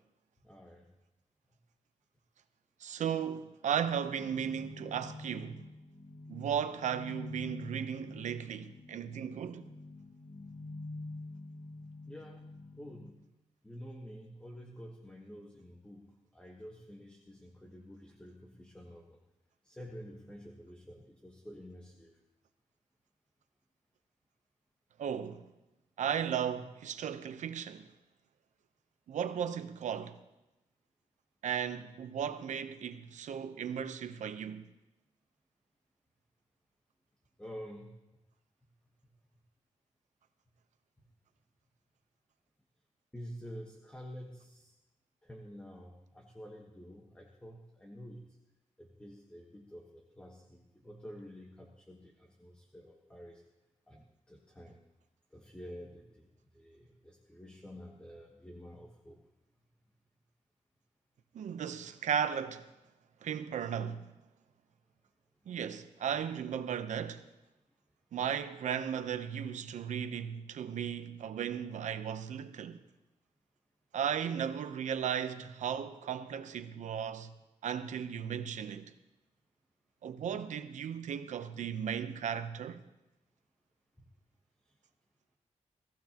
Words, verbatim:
Alright. So, I have been meaning to ask you, what have you been reading lately? Anything good? Yeah, oh, you know me, always got my nose in book. I just finished this incredible historical fiction novel set during the French Revolution. It was so immersive. Oh, I love historical fiction. What was it called? And what made it so immersive for you? Um, is the Scarlet Terminal actually though? I thought I know it. It is a bit of a classic. The author really captured the atmosphere of Paris at the time. The fear, the, the, the desperation, and the glimmer of hope. The Scarlet Pimpernel. Yes, I remember that. My grandmother used to read it to me uh, when I was little. I never realized how complex it was until you mentioned it. What did you think of the main character?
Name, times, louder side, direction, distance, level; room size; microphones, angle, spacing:
voice 1, 0.4-0.9 12.0-12.5 12.7-13.2 13.6-16.1 16.3-19.2 19.6-22.2 37.4-37.9 43.1-44.7 45.2-48.3 48.8-53.4 53.9-54.8 55.3-56.3 56.5-59.2, equal, 10° left, 1.3 m, -49 dB
voice 2, 2.8-5.6 6.3-9.7 25.0-25.5 26.0-27.9 29.1-30.2 31.4-34.7 61.3-62.7 63.2-64.1 65.5-67.3 68.1-72.8 73.9-77.3 77.6-78.9 80.0-82.8, right 8 dB, 85° right, 0.8 m, -36 dB
sound 1, 4.2-13.1, left 2 dB, 35° left, 1.0 m, -47 dB
22.5 x 15.0 x 3.0 m
wide cardioid pair, 145°, 12 cm